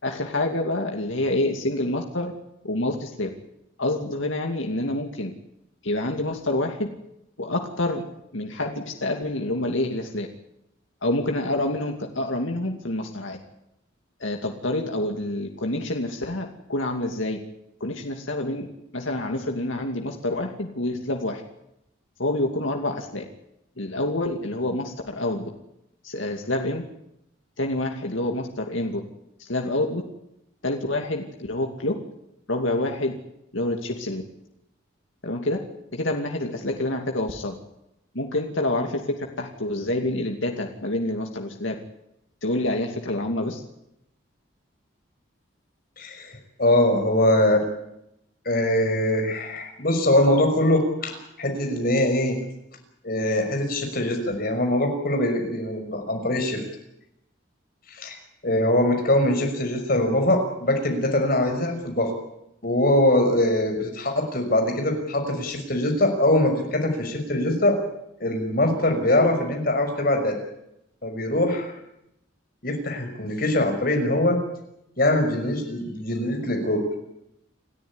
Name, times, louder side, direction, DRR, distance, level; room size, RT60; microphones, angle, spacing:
voice 1, 0.0-2.3 2.6-3.3 3.8-5.3 5.8-6.9 7.4-8.0 8.3-10.3 11.0-13.4 14.2-17.4 17.8-18.7 18.9-21.4 22.2-23.2 23.8-25.4 26.0-26.8 27.6-29.0 29.4-30.0 30.6-31.9 32.5-33.1 33.5-34.2 35.2-35.6 35.9-37.5 38.1-39.0 39.4-41.7 42.4-43.6, left 1 dB, 80° left, 2 dB, 2.7 m, -27 dB
voice 2, 46.0-47.6 48.4-52.4 53.0-56.6 57.9-62.1 62.6-67.8 68.2-70.3 71.0-71.7 72.6-74.4 75.0-76.8, left 1 dB, 50° left, 4 dB, 6.0 m, -22 dB
28.5 x 14.0 x 9.9 m, 0.81 s
head